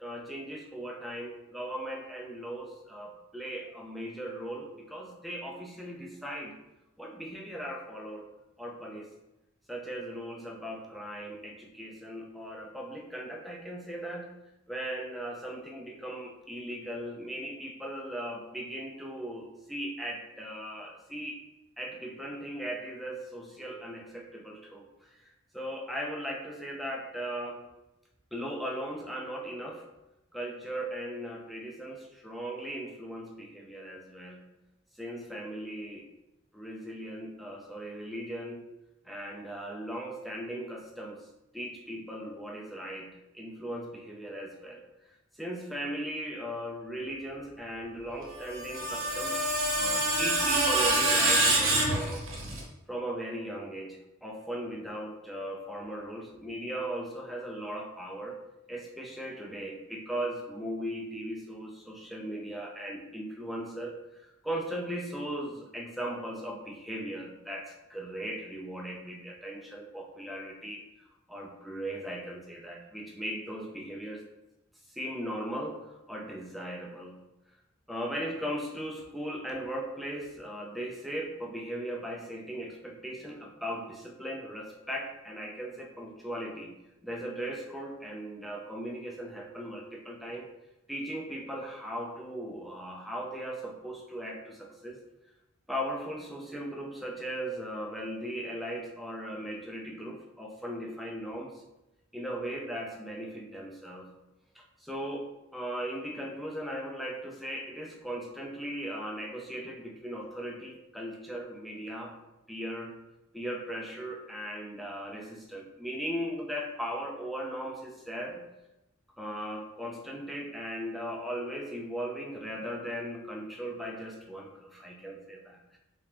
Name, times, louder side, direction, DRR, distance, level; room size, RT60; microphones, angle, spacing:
voice 1, 0.0-6.6 7.0-8.2 8.6-9.1 9.7-14.3 14.7-21.4 21.8-27.6 28.3-29.9 30.3-34.4 35.0-36.1 36.5-38.6 39.0-41.3 41.5-44.8 45.4-49.4 49.7-52.3 52.9-58.4 58.7-74.3 74.9-77.2 77.9-86.7 87.0-90.5 90.9-95.0 95.7-101.6 102.1-104.1 104.5-112.2 112.5-112.9 113.3-118.4 119.2-125.6, equal, ahead, -1 dB, 0.4 m, -38 dB
Screech, 48.3-52.6, right 2 dB, 85° right, 0.9 m, -26 dB
3.1 x 2.9 x 3.3 m, 0.95 s
head